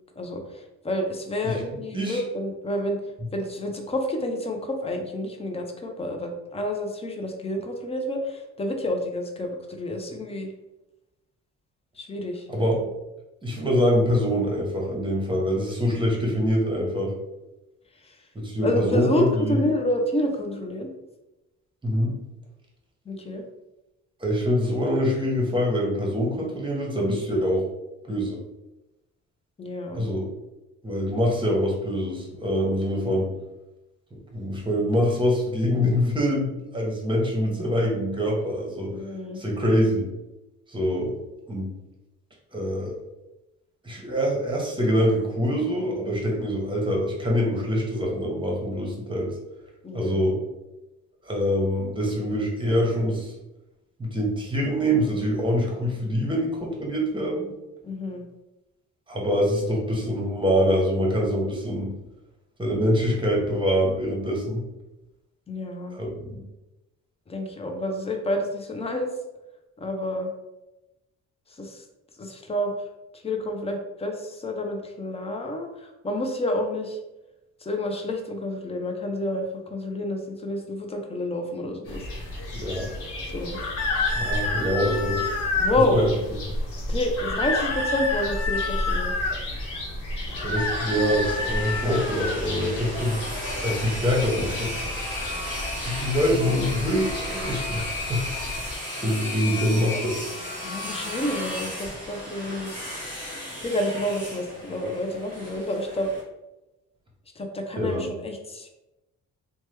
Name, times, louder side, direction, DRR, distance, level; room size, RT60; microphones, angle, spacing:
voice 1, 0.2-3.0 3.3-10.5 12.0-12.5 18.1-18.2 18.6-20.9 23.1-23.4 29.6-30.1 38.9-39.4 49.8-50.2 57.8-58.2 65.5-66.0 67.3-69.1 69.8-70.3 71.6-71.8 72.2-72.7 73.2-77.0 77.6-82.0 83.3-83.6 85.6-86.0 86.9-89.1 99.9-100.0 100.6-102.9 103.6-106.1 107.4-108.7, left 1 dB, 20° left, 3 dB, 0.5 m, -29 dB
voice 2, 12.5-12.8 13.4-17.1 18.3-19.6 21.8-22.1 24.2-27.7 28.1-28.4 29.9-30.3 30.8-33.3 34.3-38.9 39.3-40.1 40.7-41.1 41.5-41.7 42.5-42.9 43.8-49.3 49.9-50.4 51.2-53.3 54.0-57.5 59.1-61.9 62.6-64.6 65.9-66.4 82.5-82.9 84.1-85.2 85.9-86.1 90.4-93.2 93.6-94.9 95.8-98.2 99.0-100.2 107.8-108.0, equal, 15° right, -2 dB, 1.0 m, -24 dB
sound 1, 81.8-98.8, left 1 dB, 90° left, 0.9 m, -34 dB
sound 2, 83.5-85.8 87.2-89.4 90.3-92.4, left 3 dB, 55° left, 0.7 m, -28 dB
sound 3, 90.3-106.2, left 1 dB, 40° left, 1.3 m, -34 dB
2.9 x 2.2 x 3.2 m, 0.98 s
cardioid pair, 90°, 30 cm